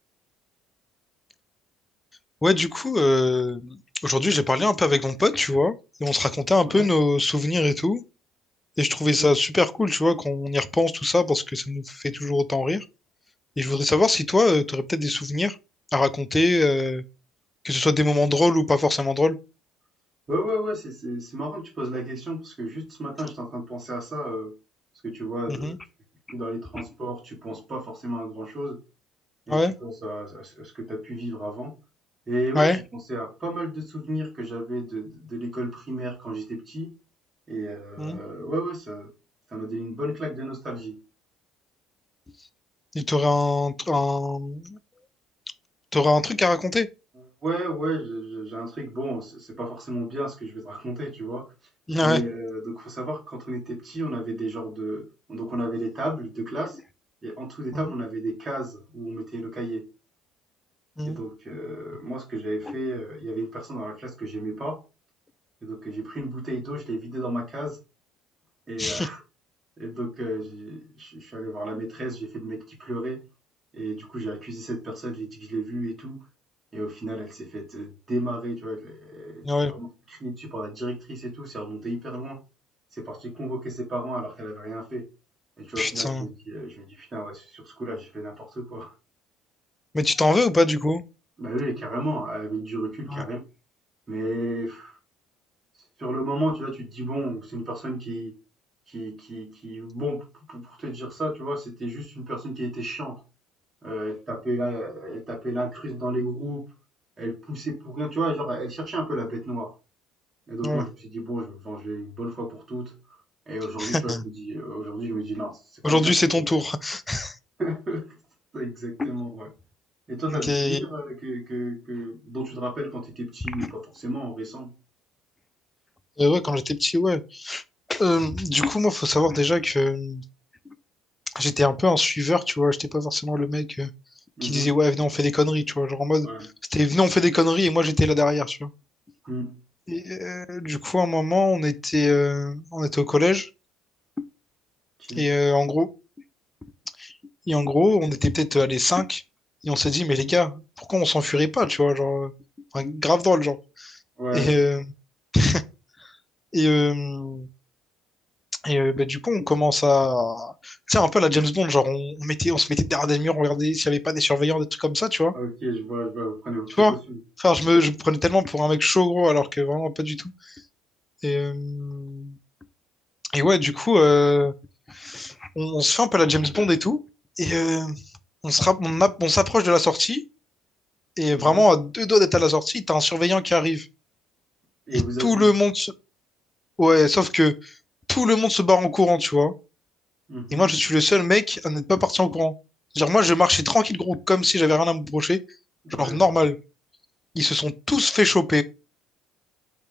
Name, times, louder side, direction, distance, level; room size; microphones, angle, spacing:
voice 1, 2.4-5.7 6.0-8.0 8.8-12.9 13.6-15.6 15.9-17.0 17.6-19.4 25.5-25.8 29.5-29.7 32.5-32.8 38.0-38.2 42.9-44.8 45.9-46.9 51.9-52.2 57.8-57.9 61.0-61.2 68.8-69.1 79.4-79.7 85.8-86.2 89.9-91.0 93.1-93.3 110.6-110.8 113.8-114.2 115.8-117.3 119.0-119.1 120.3-120.8 126.2-127.6 127.9-130.2 131.3-133.9 134.4-136.3 136.7-138.7 139.9-143.5 145.1-145.9 147.0-147.1 147.5-149.2 149.6-152.3 152.7-154.0 154.3-154.8 155.3-155.6 156.5-157.5 158.6-165.3 166.8-166.9 167.4-170.6 171.2-172.4 173.3-174.5 174.9-177.0 177.4-178.0 178.4-180.2 181.2-183.9 185.2-185.9 186.8-187.7 188.1-189.5 190.5-192.5 192.9-195.4 196.0-196.6 197.3-198.6, left 2 dB, 20° left, 0.5 m, -22 dB
voice 2, 20.3-24.5 25.0-25.8 26.3-28.8 29.5-31.7 32.3-36.9 37.5-39.1 39.5-41.0 47.1-51.5 52.0-56.8 57.2-59.9 61.0-64.8 65.6-67.8 68.7-69.2 69.8-73.2 73.7-76.2 76.7-82.4 82.9-85.0 85.6-88.9 91.4-93.4 94.1-95.0 96.0-98.3 98.9-103.2 103.8-106.7 107.2-109.7 110.5-113.2 113.5-116.1 117.6-118.2 118.5-119.5 120.1-124.8 134.4-134.7 136.2-136.5 139.2-139.6 145.0-145.3 154.2-154.6 165.3-167.2 181.3-181.6 184.9-185.5 190.3-190.7 195.8-196.3, right 1 dB, 30° right, 1.5 m, -32 dB
3.3 x 2.8 x 3.2 m
hypercardioid pair, 60°, 0 cm